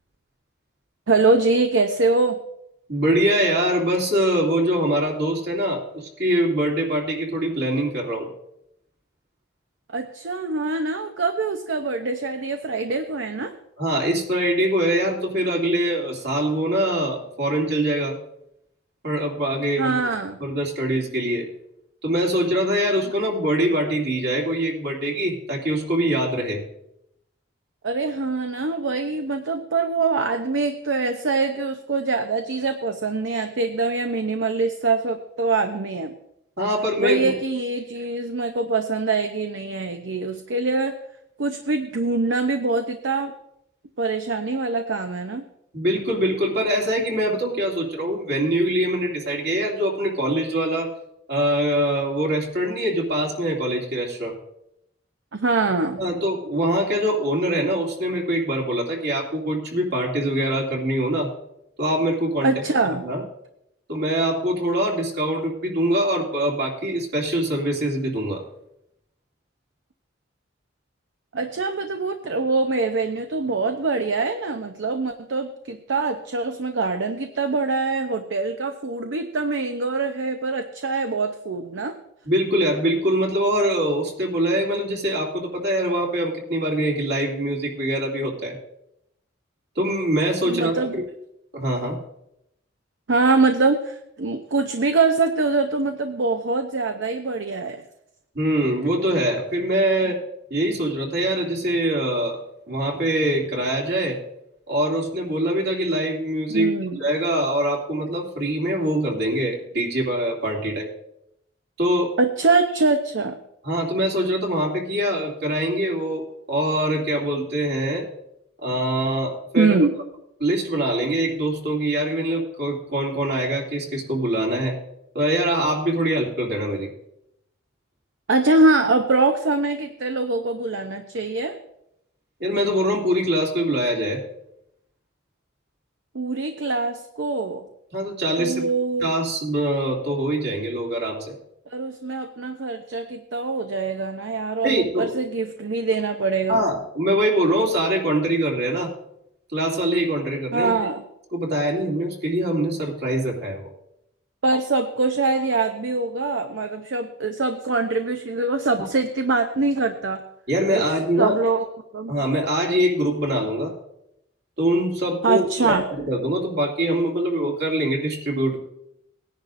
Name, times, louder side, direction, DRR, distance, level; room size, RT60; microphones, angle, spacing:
voice 1, 1.1-2.4 9.9-13.5 19.8-20.4 27.8-36.1 37.0-41.0 41.4-43.3 44.0-45.5 55.3-56.0 62.4-63.0 71.3-82.0 90.5-91.0 93.1-97.8 106.5-107.0 112.2-113.4 119.6-120.0 128.3-131.6 136.1-137.6 138.4-139.1 141.7-146.6 150.5-151.0 154.4-160.2 160.7-160.8 161.2-161.7 161.9-162.1 165.2-165.8, right 3 dB, 80° right, 7 dB, 0.7 m, -23 dB
voice 2, 2.9-8.3 13.8-18.1 19.0-20.0 20.4-21.5 22.0-26.6 36.6-37.3 45.7-50.9 51.3-54.3 56.0-61.3 61.8-62.5 63.0-63.2 63.9-68.4 82.2-88.6 89.8-91.1 91.5-92.0 98.3-100.2 100.5-104.2 104.7-110.9 111.8-112.1 113.6-118.1 118.6-119.8 120.4-124.8 125.1-126.9 132.4-134.2 137.9-138.7 139.0-141.3 144.6-145.1 146.5-148.9 149.5-150.7 151.3-153.7 160.5-161.4 162.1-163.7 164.6-168.6, right 1 dB, 60° right, -1 dB, 2.7 m, -23 dB
19.0 x 10.5 x 2.6 m, 0.80 s
head